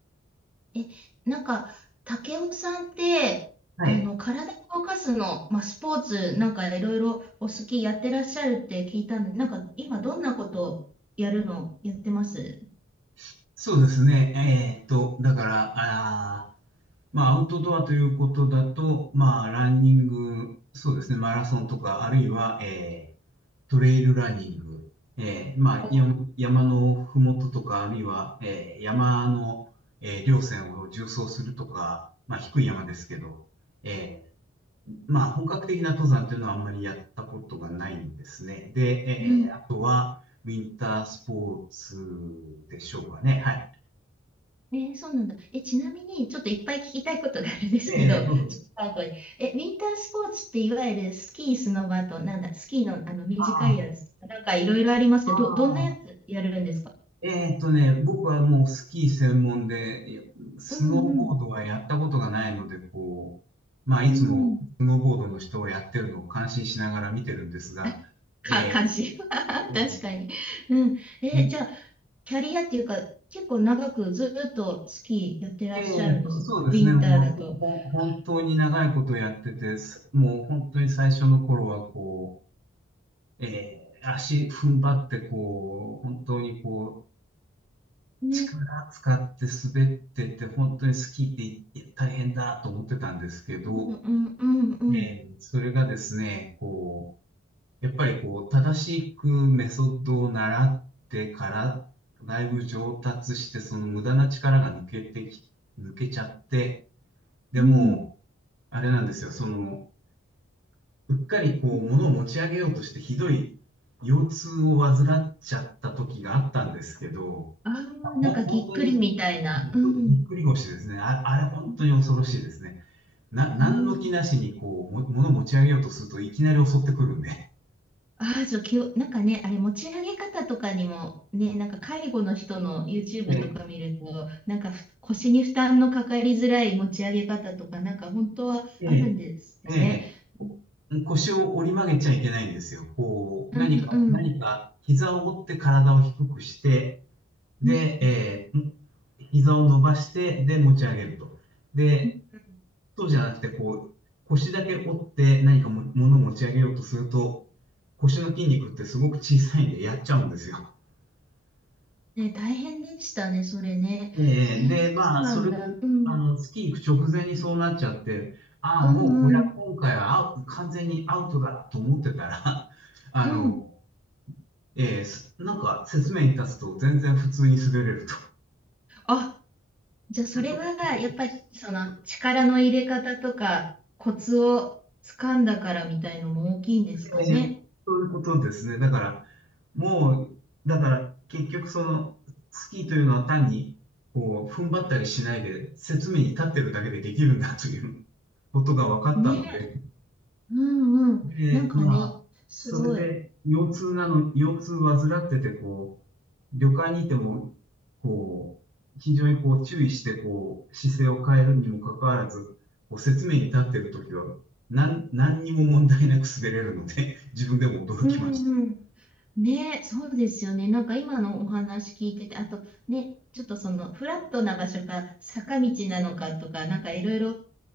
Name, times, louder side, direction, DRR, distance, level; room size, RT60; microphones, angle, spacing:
voice 1, 0.7-3.4 3.8-10.8 11.2-12.6 25.8-26.0 39.2-39.5 44.7-48.4 48.8-53.9 54.2-56.8 60.7-61.3 64.1-64.6 67.8-67.9 68.4-71.7 72.3-73.0 73.3-76.4 76.7-77.6 88.2-88.5 93.7-95.1 102.5-102.6 107.6-108.0 117.6-120.2 121.7-121.8 123.6-124.0 128.2-139.3 139.6-140.0 140.4-140.5 143.5-144.3 147.6-148.1 162.2-164.1 164.5-164.8 165.1-166.2 168.8-169.5 173.2-173.5 178.9-179.3 180.1-183.7 184.0-184.7 185.0-187.5 199.1-199.6 200.5-201.2 201.5-202.1 202.5-203.0 218.0-218.7 219.4-222.6 222.9-223.1 223.3-227.4, right 1 dB, 5° right, 1 dB, 2.8 m, -27 dB
voice 2, 13.2-16.4 17.1-20.5 20.7-23.1 23.7-24.8 25.2-29.6 30.0-32.0 32.3-33.3 33.8-34.2 34.9-40.1 40.4-43.6 47.9-48.5 53.4-53.8 55.3-55.9 57.2-63.3 63.9-64.5 64.8-67.9 68.5-68.8 69.7-70.0 71.3-71.5 75.7-82.3 83.4-86.9 88.3-93.9 94.9-97.0 97.8-100.8 101.1-101.8 102.2-105.3 105.8-106.7 107.5-108.0 108.7-109.8 111.1-113.4 114.0-117.4 118.0-118.9 119.5-122.7 123.3-127.4 133.3-133.5 138.8-139.1 139.7-140.0 140.9-144.6 144.9-146.9 147.6-148.6 149.3-151.3 151.7-152.1 153.0-153.8 154.3-157.3 158.0-160.6 164.1-165.7 166.1-168.3 168.6-172.6 173.1-173.6 174.8-178.2 180.4-180.5 187.1-187.4 187.9-189.2 189.7-190.3 190.6-192.0 192.5-193.7 194.1-197.9 198.5-199.6 201.2-202.1 202.7-203.2 203.4-205.9 206.5-207.5 208.0-208.5 209.0-212.4 212.9-214.3 214.7-218.3, equal, 65° right, 1 dB, 7.9 m, -24 dB
25.0 x 15.0 x 2.5 m, 0.37 s
head